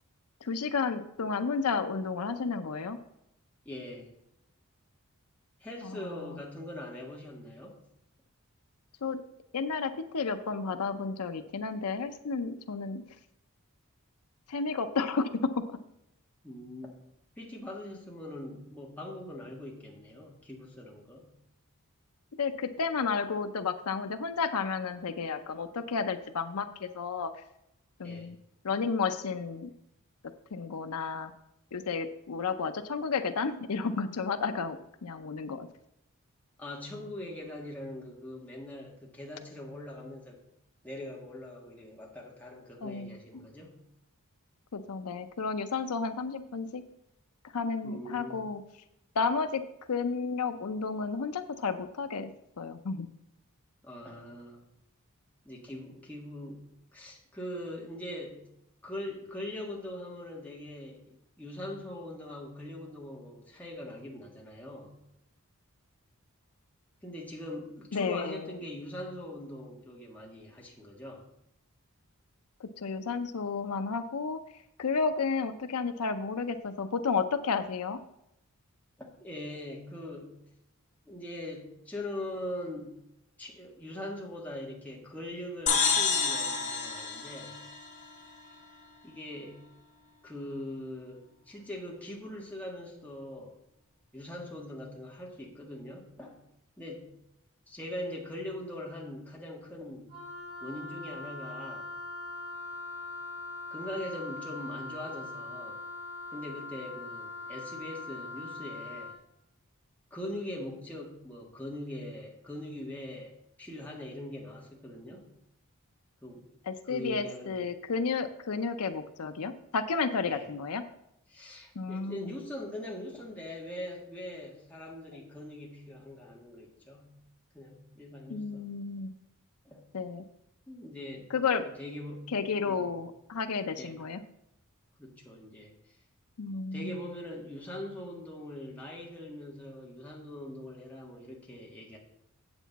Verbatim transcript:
두 시간 동안 혼자 운동을 하시는 거예요? 예. 헬스 어, 같은 건 안 해보셨나요? 저 옛날에 피티 몇 번 받아본 적이 있긴 한데 헬스는 저는 재미가 없더라고요. 음, 피티 받으셨으면은 뭐 방법은 알고 있겠네요. 기구 쓰는 거. 근데 그때만 알고 또 막상 근데 혼자 가면은 되게 약간 어떻게 해야 될지 막막해서 좀 예. 러닝머신 같은 거나 요새 뭐라고 하죠? 천국의 계단? 이런 거 좀 하다가 그냥 오는 것 같아요. 아, 천국의 계단이라는 그, 그 맨날 그 계단처럼 올라가면서 내려가고 올라가고 이렇게 왔다 갔다 하는 그거 네. 얘기하시는 거죠? 그죠, 네. 그런 유산소 한 삼십 분씩 하는, 음, 하고, 나머지 근력 운동은 혼자서 잘 못하겠어요. 아, 이제 기구, 기구, 그, 이제, 걸, 근력 운동하면은 되게 유산소 운동하고 근력 운동하고 차이가 나긴 나잖아요. 근데 지금 주로 하셨던 네. 게 유산소 운동 쪽에 많이 하신 거죠? 그쵸. 유산소만 하고, 근력은 어떻게 하는지 잘 모르겠어서, 보통 어떻게 하세요? 예, 그, 이제 저는 치- 유산소보다 이렇게 근력을 키우기 위한 운동을 하는데, 이게 그, 실제 그 기구를 써가면서도 유산소 운동 같은 거 할 수 있거든요. 근데 제가 이제 근력 운동을 한 가장 큰 원인 중에 하나가 건강에 좀 좀 안 좋아져서, 근데 그때 그 에스비에스 뉴스에 근육의 목적, 뭐 근육의 근육이 왜 필요하냐 이런 게 나왔었거든요. 그, 그 얘기하는데 에스비에스 근육, 근육의 목적이요? 다큐멘터리 같은 예. 거예요? 일단 음, 뉴스는 그냥 뉴스인데 왜 왜 사람들이 근육이 필요한가 하는 거 있죠. 그냥 일반 뉴스. 음, 네. 이제 그걸 되게 음, 계기로 하게 되신 예, 거예요? 그렇죠. 이제 되게 음, 보면은 유산소 운동을 나이 들면서 유산소 운동을 해라 뭐 이렇게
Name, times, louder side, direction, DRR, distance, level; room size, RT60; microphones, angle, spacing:
voice 1, 0.4-3.0 5.8-6.2 9.0-9.2 9.5-13.0 14.5-15.8 22.4-27.3 28.0-28.4 28.6-29.7 30.5-31.3 31.7-35.7 42.8-43.2 44.7-46.8 47.5-48.6 49.2-49.6 49.9-52.3 52.6-53.1 67.9-68.6 72.6-74.4 74.8-78.0 116.7-120.8 121.8-122.3 128.3-129.1 129.9-130.2 131.3-131.7 132.3-134.2 136.4-137.1, left 5 dB, 85° left, 9 dB, 0.6 m, -32 dB
voice 2, 3.6-4.1 5.6-7.7 16.4-16.9 17.4-21.3 28.0-28.3 36.6-40.4 40.8-43.7 47.8-48.4 53.8-54.6 55.4-56.6 56.9-58.4 58.8-61.0 61.4-64.9 67.0-71.2 79.2-80.4 81.1-83.0 83.4-87.6 89.0-89.6 90.2-93.6 94.1-96.4 96.8-97.1 97.7-100.2 100.6-101.9 103.7-105.8 106.3-109.1 110.1-113.3 113.6-115.3 116.2-116.4 116.8-117.6 120.3-120.5 121.3-127.1 127.5-128.6 129.6-129.8 130.7-131.3 131.6-132.3 132.6-133.0 133.8-133.9 135.0-135.7 136.7-142.0, left 1 dB, 5° left, -3 dB, 1.7 m, -42 dB
sound 1, 85.7-88.2, left 6 dB, 30° left, 2.1 m, -29 dB
Wind instrument woodwind instrument, 100.1-109.2, left 2 dB, 40° right, 4.1 m, -41 dB
8.3 x 8.0 x 4.1 m, 0.82 s
head